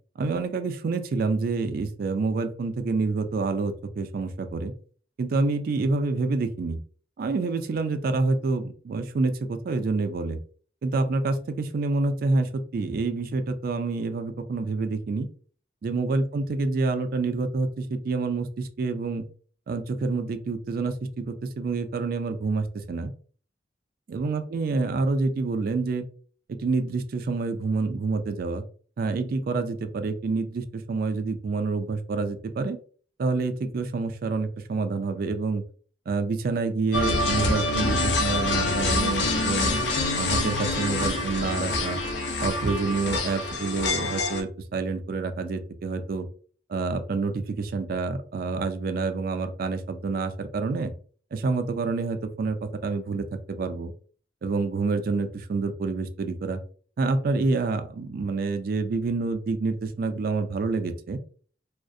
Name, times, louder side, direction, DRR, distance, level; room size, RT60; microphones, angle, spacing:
voice 1, 0.2-4.7 5.2-6.8 7.2-10.4 10.8-15.3 15.8-19.2 19.7-23.1 24.1-26.0 26.5-28.6 29.0-32.8 33.2-35.6 36.1-39.8 40.2-42.0 42.4-46.3 46.7-50.9 51.3-53.9 54.4-56.6 57.0-61.2, right 3 dB, 55° right, 9 dB, 0.3 m, -27 dB
sound 1, 36.9-44.4, left 2 dB, 85° left, 0.5 m, -26 dB
2.3 x 2.0 x 2.5 m, 0.44 s
head